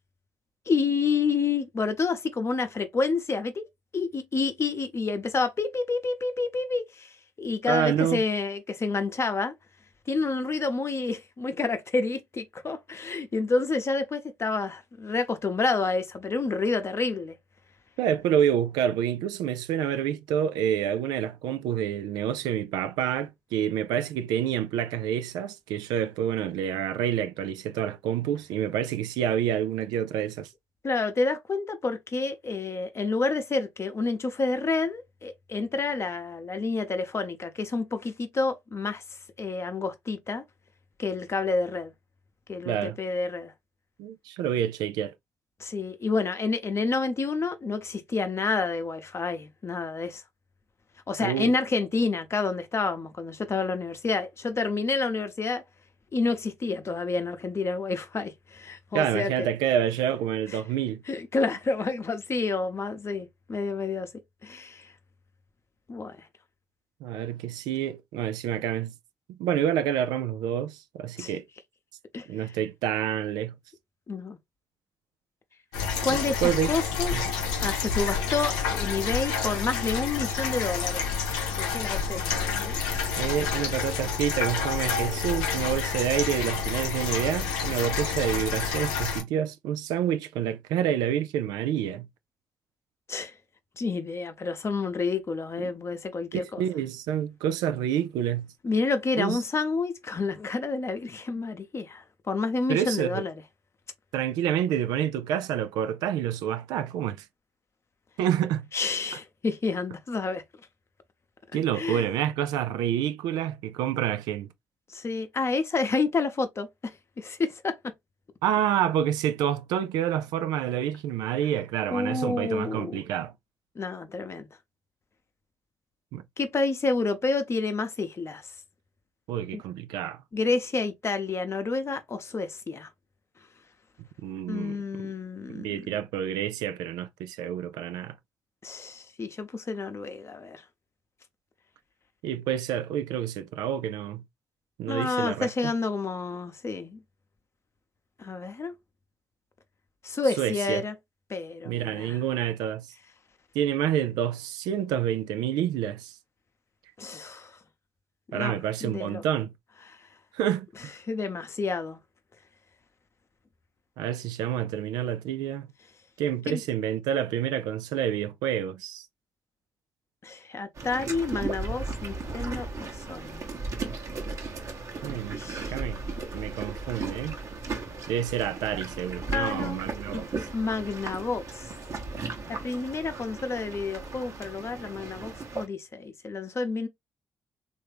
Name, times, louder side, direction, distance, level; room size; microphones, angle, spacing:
voice 1, 0.7-3.7 3.9-9.5 10.1-17.3 30.8-39.0 39.4-40.4 41.0-41.9 42.5-43.5 45.6-50.2 51.1-55.6 56.1-59.5 60.5-60.6 61.1-64.1 64.4-64.9 65.9-66.3 71.2-71.3 72.1-72.3 74.1-74.4 76.0-77.1 77.6-81.0 81.5-82.8 85.8-85.9 93.1-93.3 93.8-96.6 98.6-103.4 108.7-110.4 111.7-112.0 114.9-117.9 121.9-123.0 123.8-124.5 126.4-128.5 129.5-129.6 130.3-132.9 134.5-135.8 138.6-140.6 144.9-147.0 148.2-148.7 150.0-150.9 151.3-152.2 157.0-157.6 158.3-159.2 159.9-160.0 161.0-162.0 166.5-166.6 170.2-173.4 175.1-175.8 179.3-179.8 180.1-181.7 182.5-186.9, left 4 dB, 40° left, 0.7 m, -29 dB
voice 2, 7.7-8.2 18.0-30.5 42.7-43.0 44.0-45.1 51.2-51.5 58.9-61.0 67.0-68.9 69.3-71.4 72.3-73.5 76.1-76.7 77.1-77.3 83.1-92.1 95.6-95.7 96.3-98.5 99.1-99.4 102.7-103.2 104.1-107.2 108.2-108.7 111.5-114.5 118.4-123.3 126.1-126.2 129.3-130.2 134.2-135.1 135.5-138.2 142.2-144.2 144.8-145.5 150.4-150.8 151.7-152.9 153.5-156.1 158.3-159.5 160.3-160.9 164.0-165.7 166.2-169.1 175.0-176.0 176.3-177.4 178.1-180.3, right 10 dB, 75° right, 0.3 m, -28 dB
sound 1, 75.7-89.2, left 6 dB, 80° left, 0.7 m, -29 dB
sound 2, 170.8-185.7, right 3 dB, 50° right, 1.0 m, -36 dB
3.2 x 2.6 x 3.3 m
hypercardioid pair, 40°, 7 cm